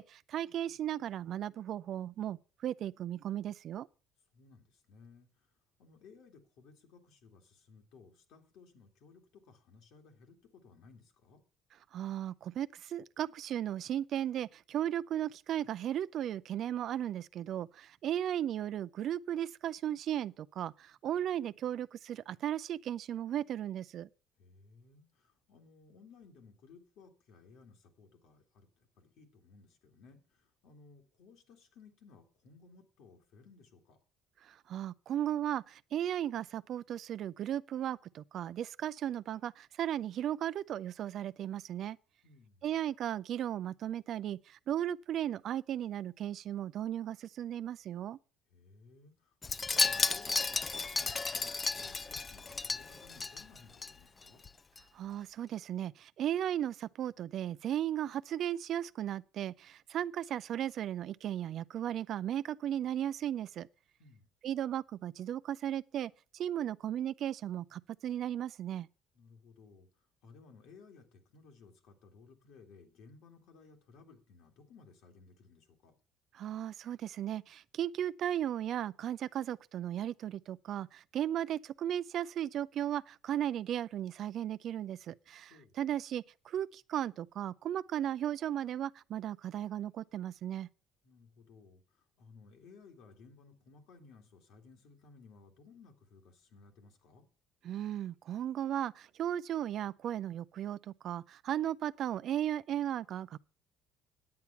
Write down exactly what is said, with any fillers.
体験しながら学ぶ方法も増えていく見込みですよ。そうなんですね。あの エーアイ で個別学習が進むと、スタッフ同士の協力とか話し合いが減るってことはないんですか？ああ、個別学習の進展で協力の機会が減るという懸念もあるんですけど、エーアイ によるグループディスカッション支援とか、オンラインで協力する新しい研修も増えてるんです。へえ。あのオンラインでもグループワークや エーアイ のサポートがあるとやっぱりいいと思うんですけどね。あのこうした仕組みっていうのは今後もっと増えるんでしょうか？ああ、今後は エーアイ がサポートするグループワークとかディスカッションの場がさらに広がると予想されていますね。うん。エーアイ が議論をまとめたり、ロールプレイの相手になる研修も導入が進んでいますよ。へえ。あの エーアイ がスタッフの気持ちを理解しながら協力するにはどんな意味があるんですか？ああ、そうですね。エーアイ のサポートで全員が発言しやすくなって、参加者それぞれの意見や役割が明確になりやすいんです。うん。フィードバックが自動化されて、チームのコミュニケーションも活発になりますね。なるほど。あ、ではあの エーアイ やテクノロジーを使ったロールプレイで現場の課題やトラブルっていうのはどこまで再現できるんでしょうか？ああ、そうですね。緊急対応や患者家族とのやり取りとか、現場で直面しやすい状況はかなりリアルに再現できるんです。おう。ただし、空気感とか細かな表情まではまだ課題が残ってますね。なるほど。あの エーアイ が現場の細かいニュアンスを再現するためにはどんな工夫が進められてますか？うん、今後は表情や声の抑揚とか反応パターンを エーアイ が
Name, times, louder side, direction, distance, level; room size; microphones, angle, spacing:
voice 1, 0.0-3.9 11.9-24.1 34.4-42.0 42.6-48.2 54.9-63.7 64.4-68.9 76.3-85.5 85.8-90.7 97.6-103.4, right 11 dB, 60° right, 0.4 m, -36 dB
voice 2, 4.3-5.5 5.8-11.4 24.4-34.0 42.2-42.6 48.5-54.4 64.0-64.3 69.1-75.9 85.5-85.7 91.0-97.3, left 4 dB, 75° left, 2.5 m, -59 dB
Wind chime, 49.4-53.9 54.2-54.5 54.8-54.9, left 4 dB, 25° left, 0.5 m, -33 dB
9.5 x 8.7 x 5.8 m
cardioid pair, 110°, 0 cm